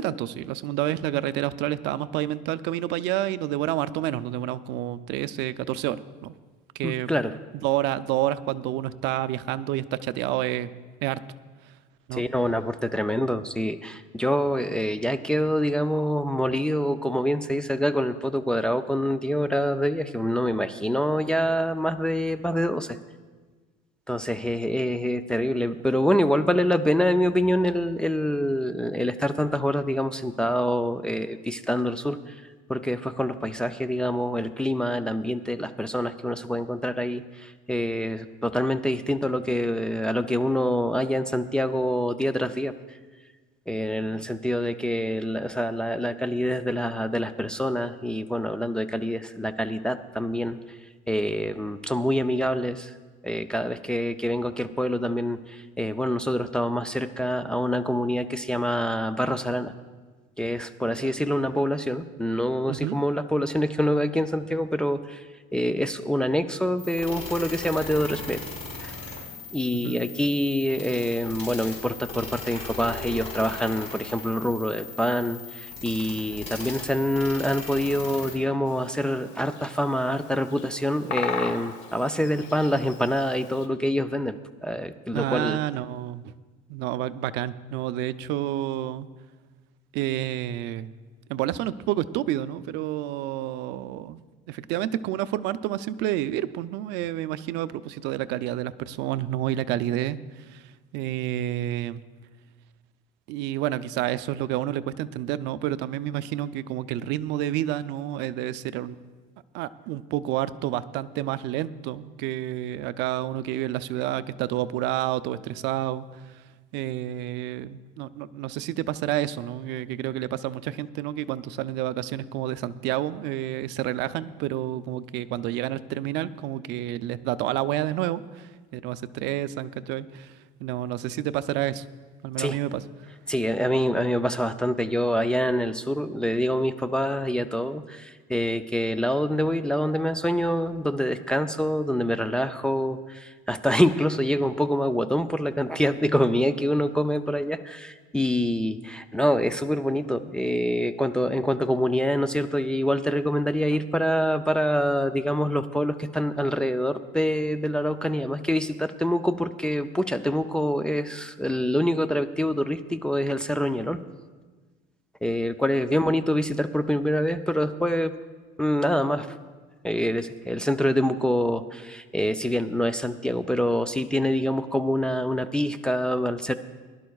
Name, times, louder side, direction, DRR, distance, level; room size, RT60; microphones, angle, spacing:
voice 1, 0.0-6.3 6.8-7.1 7.5-10.7 11.0-11.2 12.1-12.2 44.0-44.3 61.0-61.1 62.7-63.0 69.8-70.0 85.1-86.3 86.7-89.1 89.9-90.9 91.3-100.6 100.9-102.0 103.3-109.0 109.5-116.1 116.7-130.3 130.6-131.8 132.2-132.8, right 13 dB, 65° right, 14 dB, 0.5 m, -29 dB
voice 2, 6.8-7.3 12.1-23.0 24.1-32.3 32.7-42.7 43.7-50.6 51.1-52.9 53.2-59.7 60.4-65.3 65.5-68.4 68.8-69.0 69.5-85.6 132.4-132.6 133.3-164.0 165.2-168.1 168.6-169.4 169.8-176.5, equal, 5° left, 6 dB, 0.3 m, -26 dB
sound 1, 66.8-78.3, left 3 dB, 35° left, 4.6 m, -38 dB
Bird vocalization bird call bird song, 78.7-83.7, left 7 dB, 75° left, 1.2 m, -37 dB
21.5 x 11.5 x 2.3 m, 1.3 s
cardioid pair, 140°, 19 cm